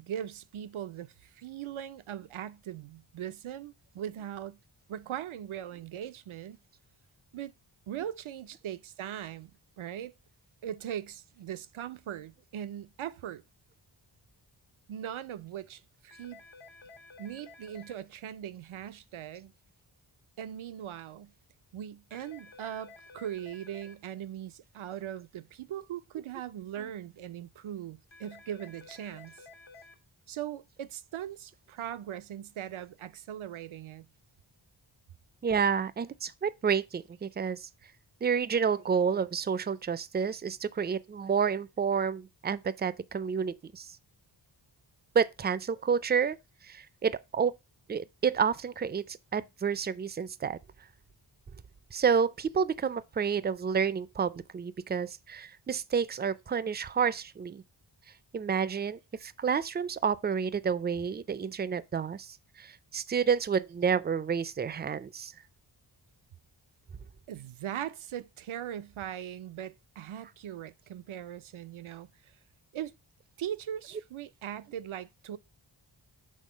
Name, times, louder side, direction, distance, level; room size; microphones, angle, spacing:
voice 1, 0.0-4.6 4.9-6.6 7.3-7.5 7.9-9.5 9.8-10.2 10.6-13.4 14.9-16.4 17.2-19.5 20.4-21.3 21.7-29.5 30.3-34.1 67.3-72.3 72.7-72.9 73.4-75.4, right 10 dB, 90° right, 0.6 m, -40 dB
sound 1, 16.1-17.9 22.1-23.9 28.1-29.9, left 3 dB, 80° left, 1.2 m, -52 dB
voice 2, 35.4-37.7 38.2-44.0 45.1-46.4 46.6-47.5 47.9-50.6 51.9-57.6 58.3-65.3, right 6 dB, 25° right, 0.3 m, -30 dB
6.4 x 3.6 x 5.0 m
wide cardioid pair, 90°, 47 cm